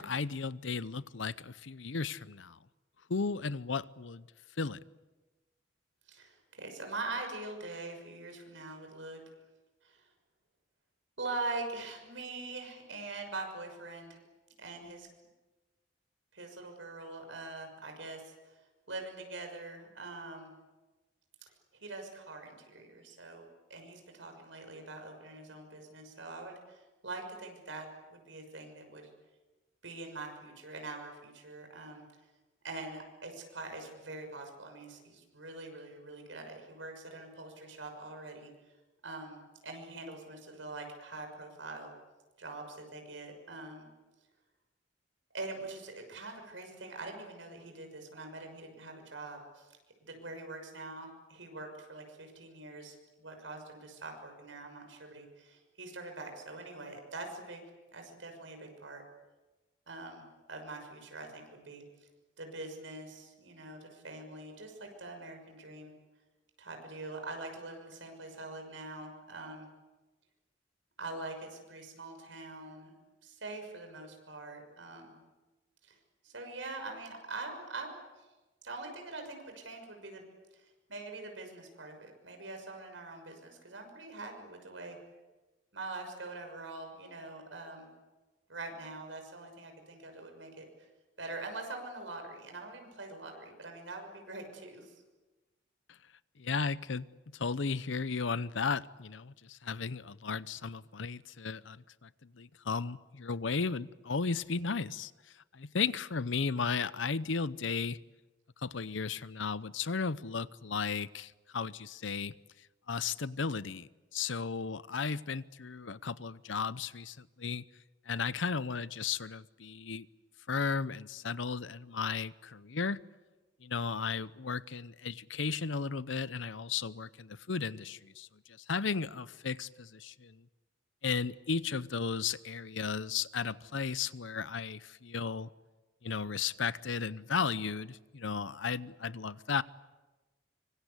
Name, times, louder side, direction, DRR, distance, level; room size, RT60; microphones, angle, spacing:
voice 1, 0.0-2.6 3.1-4.3 4.6-4.8 96.4-97.1 97.3-105.1 105.5-108.0 108.6-112.3 112.9-117.6 118.1-120.1 120.5-123.0 123.6-130.4 131.0-135.5 136.0-139.6, left 5 dB, 90° left, 18 dB, 0.8 m, -35 dB
voice 2, 6.1-9.2 9.8-10.1 11.2-14.2 14.6-15.1 16.3-18.6 18.9-20.5 21.4-21.5 21.8-29.1 29.8-32.0 32.6-38.5 39.0-41.9 42.4-43.9 45.3-49.7 50.0-57.6 57.9-59.0 59.9-62.1 62.4-65.9 66.6-69.7 71.0-72.9 73.2-75.2 75.8-76.0 76.2-78.3 78.6-80.2 80.5-85.0 85.7-87.9 88.5-90.9 91.2-95.0, right 2 dB, 90° right, 4 dB, 6.3 m, -44 dB
25.0 x 25.0 x 8.3 m, 1.2 s
head